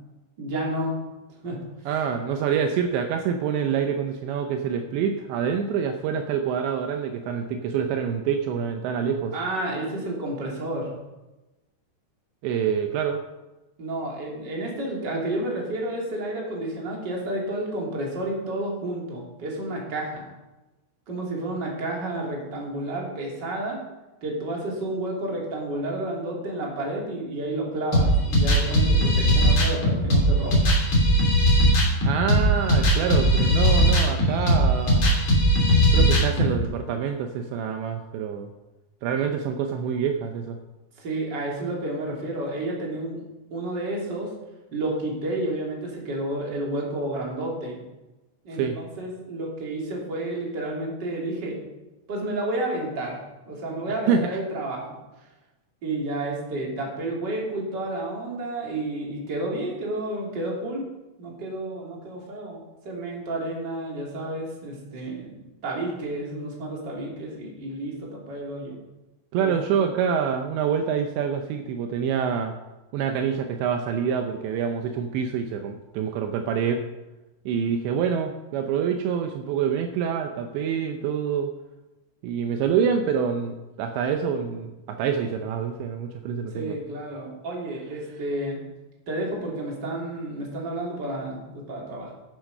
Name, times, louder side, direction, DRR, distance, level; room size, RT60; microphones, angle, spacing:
voice 1, 0.4-0.9 1.4-1.6 9.3-10.9 13.8-20.2 21.1-23.8 24.2-30.7 41.0-43.2 43.5-44.3 44.7-47.8 48.4-51.6 52.1-53.2 53.5-55.0 55.8-60.8 61.2-68.8 69.4-69.9 86.5-88.6 89.1-92.1, right 1 dB, 25° right, -2 dB, 2.9 m, -31 dB
voice 2, 1.9-9.3 12.4-13.2 32.0-35.2 35.9-38.5 39.0-40.6 48.5-48.8 54.1-54.4 69.3-72.6 72.9-76.8 77.5-81.5 82.2-86.8, right 7 dB, 80° right, 5 dB, 2.9 m, -26 dB
sound 1, 27.9-36.5, equal, 30° left, 2.8 m, -19 dB
11.0 x 10.5 x 5.5 m, 1.1 s
omnidirectional pair, 5.4 m